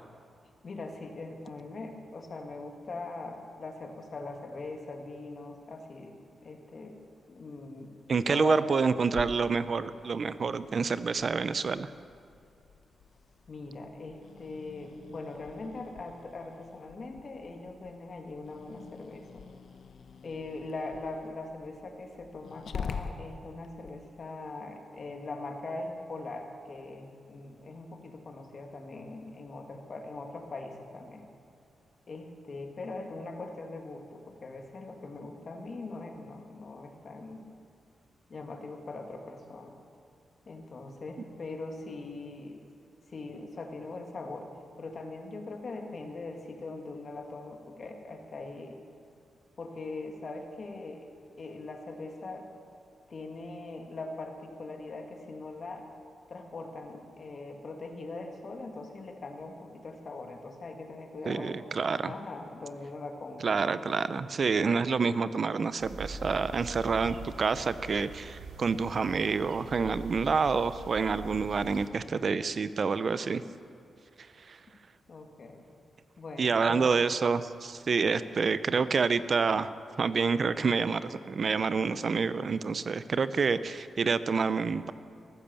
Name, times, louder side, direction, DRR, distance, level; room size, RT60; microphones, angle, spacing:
voice 1, 0.6-6.2 6.4-7.0 7.3-7.9 8.3-8.7 13.5-19.4 20.2-31.3 32.1-37.5 38.3-39.7 40.5-42.6 43.1-44.5 44.8-48.8 49.6-51.1 51.4-52.5 53.1-55.9 56.3-61.6 62.0-63.7 75.1-75.7 76.2-76.8 77.9-78.3, left 3 dB, 50° left, 3 dB, 2.1 m, -41 dB
voice 2, 8.1-11.9 61.3-62.1 63.4-73.4 74.5-74.6 76.4-79.7 80.0-84.9, right 5 dB, 50° right, 14 dB, 0.6 m, -28 dB
Growling, 9.1-23.9, left 6 dB, 70° left, 0.9 m, -46 dB
sound 1, 65.8-71.9, right 3 dB, 80° right, 1.1 m, -44 dB
14.0 x 14.0 x 7.1 m, 2.5 s
cardioid pair, 90°, 0 cm